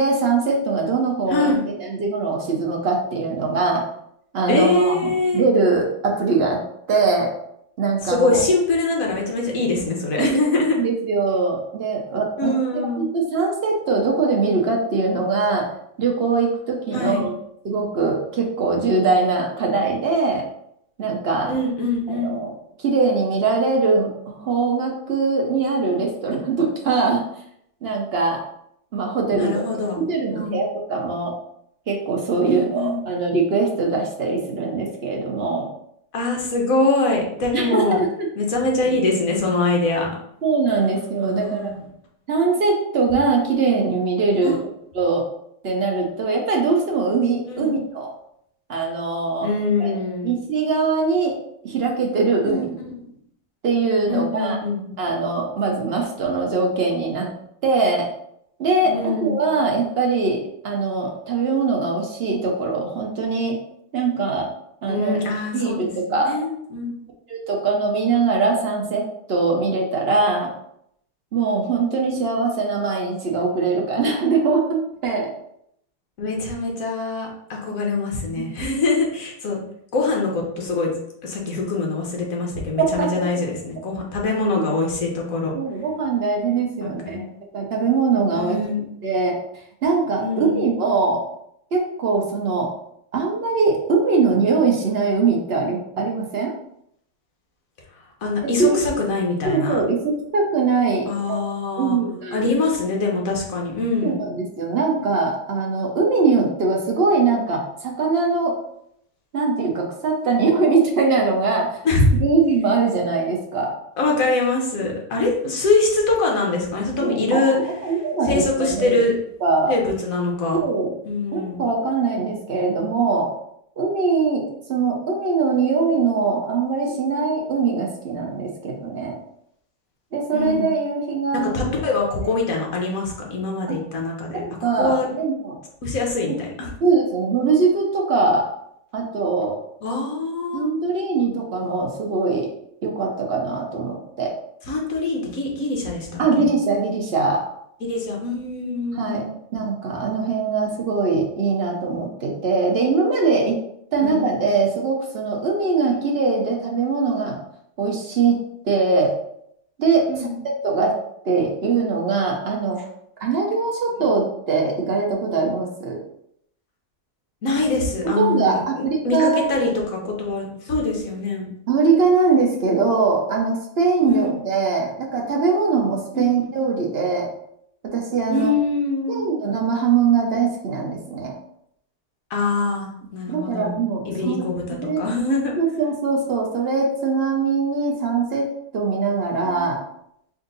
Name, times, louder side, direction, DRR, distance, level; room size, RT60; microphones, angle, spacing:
voice 1, 0.0-1.5 1.8-3.8 4.3-6.6 6.9-7.3 7.8-8.4 10.2-10.4 10.8-15.7 16.0-17.3 17.6-20.4 21.0-21.5 22.1-22.5 22.8-27.2 27.8-28.4 28.9-29.6 30.0-31.3 31.9-35.7 37.5-38.3 40.4-41.7 42.3-44.6 44.9-45.2 45.6-48.1 48.7-49.5 49.8-49.9 50.2-51.3 51.6-52.8 53.6-54.6 55.0-57.3 57.6-58.1 58.6-63.6 63.9-64.5 64.8-65.2 65.5-66.3 67.3-70.5 71.3-75.3 78.4-78.5 82.8-83.2 85.5-87.3 87.5-88.6 89.0-89.4 89.8-91.2 91.7-92.7 93.1-96.5 98.6-98.8 99.5-101.4 101.8-102.4 104.0-108.6 109.3-111.7 112.2-113.7 117.0-119.0 119.4-119.7 120.6-120.9 121.3-123.3 123.8-129.2 130.1-131.8 133.7-133.8 134.3-135.6 136.3-136.4 136.8-138.4 138.9-139.6 140.5-142.5 142.8-144.3 146.2-147.4 148.9-149.2 149.5-153.6 153.9-157.4 157.8-158.4 158.6-159.1 159.8-160.1 160.6-160.9 161.2-162.8 163.2-166.0 168.2-169.7 171.7-177.3 177.9-178.6 179.1-181.3 183.3-184.4 184.7-185.0 185.6-188.5 188.7-189.8, right 4 dB, 55° right, 0 dB, 0.7 m, -21 dB
voice 2, 1.3-1.7 4.5-5.4 8.0-10.8 12.4-13.1 16.9-17.2 21.4-22.4 29.3-30.6 32.5-33.0 36.1-38.0 38.4-40.1 41.2-41.8 44.4-44.6 47.5-47.7 49.4-50.3 52.4-53.1 54.1-55.0 58.9-59.4 64.9-65.9 66.2-67.0 76.2-79.6 79.9-80.9 81.2-85.5 86.8-87.3 88.3-88.8 90.2-90.6 98.2-99.8 101.1-102.0 102.3-104.2 111.8-112.2 114.0-117.7 118.2-119.1 119.7-120.6 121.0-121.7 130.3-130.7 131.3-134.4 134.8-135.1 135.8-136.7 139.8-140.7 144.7-146.5 147.8-149.3 154.0-154.5 155.9-156.1 160.1-160.3 164.0-164.1 167.4-171.5 174.0-174.4 176.1-176.2 178.3-179.3 182.3-183.8 184.0-185.5 189.4-189.7, left 2 dB, 60° left, -1 dB, 1.2 m, -23 dB
3.6 x 2.6 x 3.9 m, 0.72 s
omnidirectional pair, 1.8 m